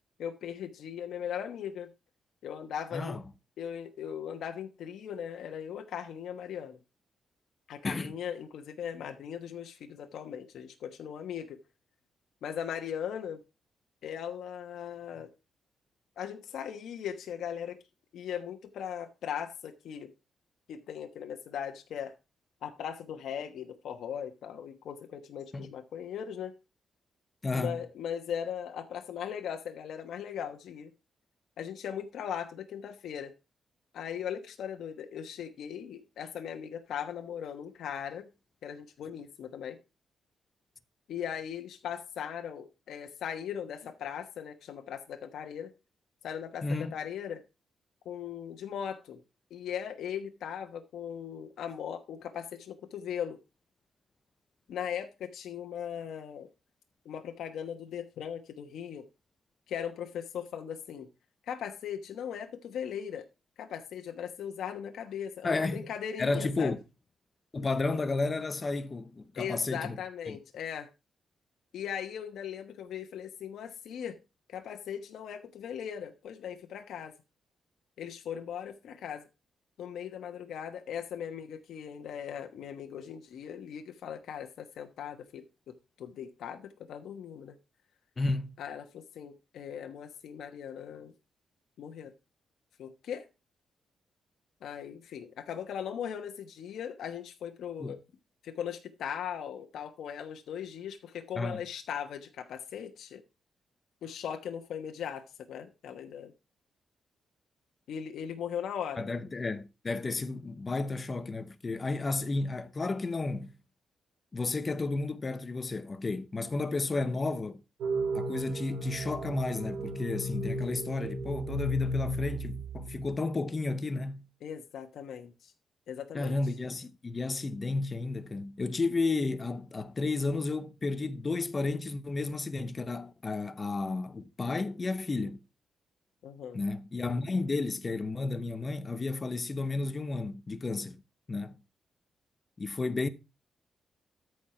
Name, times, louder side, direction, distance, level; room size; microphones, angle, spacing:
voice 1, 0.2-1.9 2.4-3.2 3.6-6.8 7.7-11.6 12.4-13.4 14.0-15.3 16.2-17.8 18.1-20.1 20.7-22.1 22.6-26.5 27.6-30.9 31.6-33.3 33.9-38.3 38.6-39.8 41.1-45.7 46.2-46.7 46.9-47.4 48.0-49.2 49.5-53.4 54.7-56.5 57.0-59.0 59.7-61.1 61.5-63.2 63.6-66.7 69.4-70.9 71.7-74.2 74.5-77.1 78.0-79.3 79.8-87.6 88.6-91.1 91.8-92.1 92.8-93.2 94.6-98.0 98.4-103.2 104.0-106.3 107.9-109.0 124.4-125.5 125.9-126.4 136.2-136.6, left 8 dB, 80° left, 1.2 m, -39 dB
voice 2, 2.9-3.2 7.8-8.1 25.5-25.7 27.4-27.8 46.6-47.0 65.4-65.8 66.2-66.8 67.5-70.0 70.3-70.4 88.2-88.6 97.8-97.9 101.4-101.6 109.0-113.5 114.3-117.6 118.1-124.2 126.1-135.4 136.5-141.0 141.3-141.6 142.6-143.1, left 3 dB, 25° left, 0.8 m, -32 dB
kaivo texabstrdrone, 117.8-123.2, right 1 dB, 90° right, 1.3 m, -34 dB
13.5 x 4.8 x 5.7 m
wide cardioid pair, 165°, 0 cm